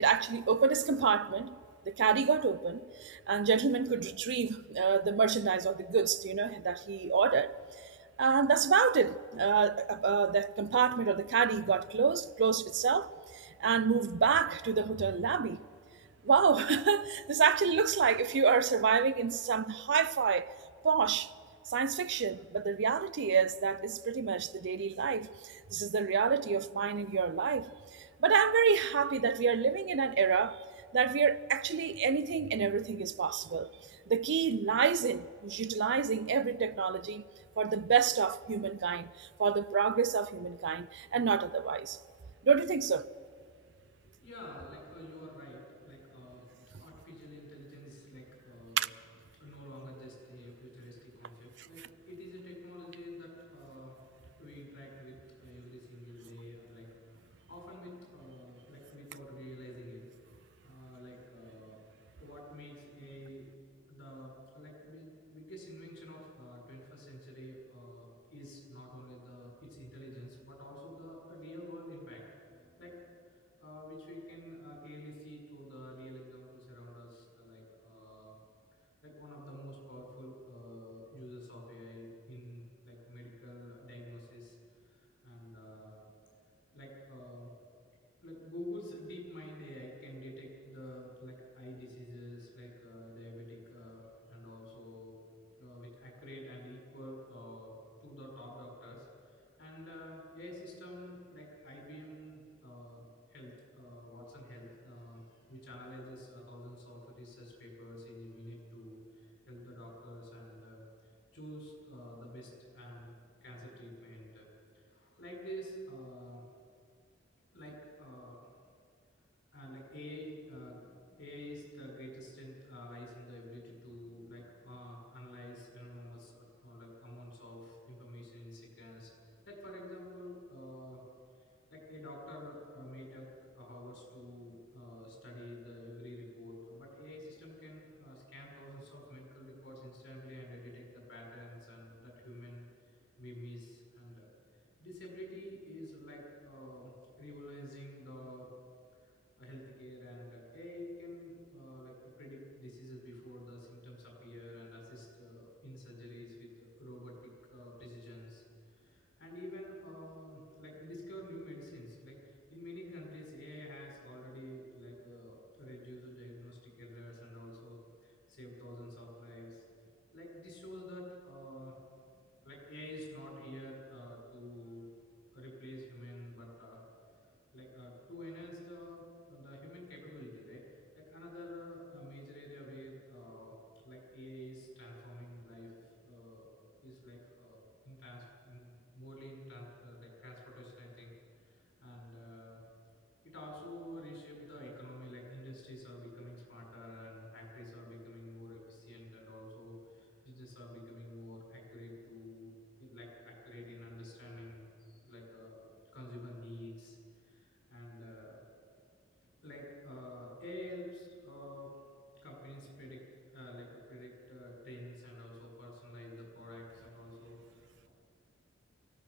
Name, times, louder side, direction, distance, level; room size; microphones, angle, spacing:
voice 1, 0.0-1.6 1.9-7.5 8.2-15.6 16.2-20.5 20.8-21.3 21.7-25.3 25.7-27.7 28.2-30.6 30.9-33.7 34.1-37.2 37.6-42.0 42.4-43.1 48.8-48.9, right 6 dB, 65° right, 0.5 m, -28 dB
voice 2, 43.8-48.9 49.4-60.4 60.6-61.8 62.2-63.5 63.9-78.4 78.7-86.0 86.7-87.5 88.2-95.2 95.6-97.7 98.0-114.5 114.7-116.4 117.5-118.4 119.5-129.1 129.5-131.0 131.5-133.3 133.5-142.7 143.2-144.3 144.8-148.5 148.9-169.6 170.1-171.7 172.1-174.9 175.3-176.8 177.5-183.5 183.8-186.5 186.8-191.1 191.4-192.6 193.2-202.5 202.8-208.4 209.4-211.7 212.2-213.0 213.3-217.9, equal, 65° left, 6.1 m, -49 dB
28.0 x 16.5 x 6.4 m
head